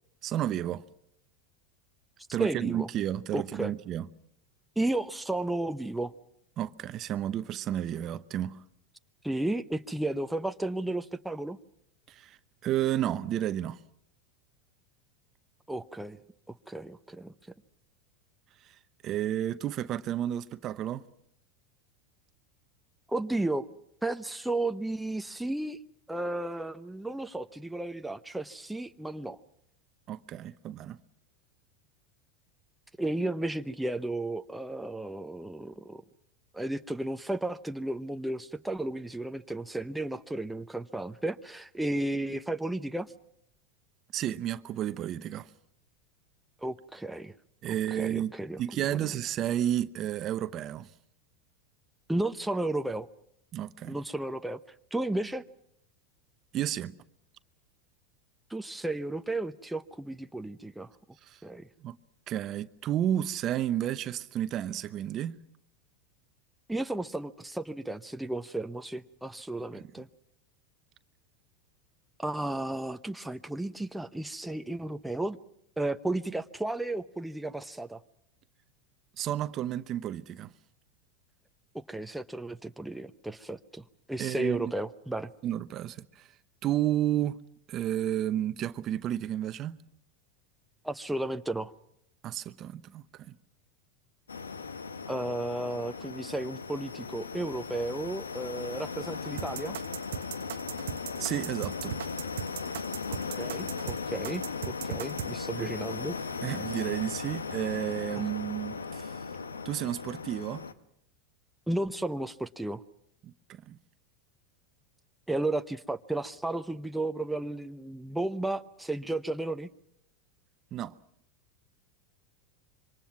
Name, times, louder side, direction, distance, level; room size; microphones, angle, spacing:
voice 1, 0.2-0.8 2.3-4.1 6.6-8.6 12.1-13.8 18.6-21.0 30.1-31.0 44.1-45.5 47.6-50.9 53.5-54.0 56.5-56.9 61.2-61.4 61.8-62.0 62.3-65.4 69.7-69.8 79.2-80.5 84.2-84.7 85.4-86.3 86.6-87.4 87.7-89.8 92.2-93.4 101.2-102.0 105.6-105.7 106.4-109.1 109.6-110.6 113.2-113.8 120.7-120.9, right 11 dB, 40° right, 0.9 m, -32 dB
voice 2, 2.4-2.9 3.3-3.7 4.8-6.1 9.2-11.6 15.7-16.2 16.5-17.3 23.1-23.7 24.0-25.8 26.1-29.4 33.0-36.0 36.5-43.1 46.6-47.3 47.9-48.6 48.9-49.1 52.1-53.1 53.9-54.6 54.9-55.4 58.5-60.9 61.4-61.7 66.7-70.1 72.2-75.4 75.8-78.0 81.7-85.3 90.8-91.7 95.1-99.8 103.1-106.2 111.7-112.8 115.3-119.7, right 2 dB, 5° right, 0.9 m, -33 dB
sound 1, 94.3-110.7, left 5 dB, 90° left, 1.0 m, -37 dB
sound 2, 99.4-105.3, right 13 dB, 70° right, 0.9 m, -38 dB
27.0 x 24.5 x 6.0 m
hypercardioid pair, 90°, 0 cm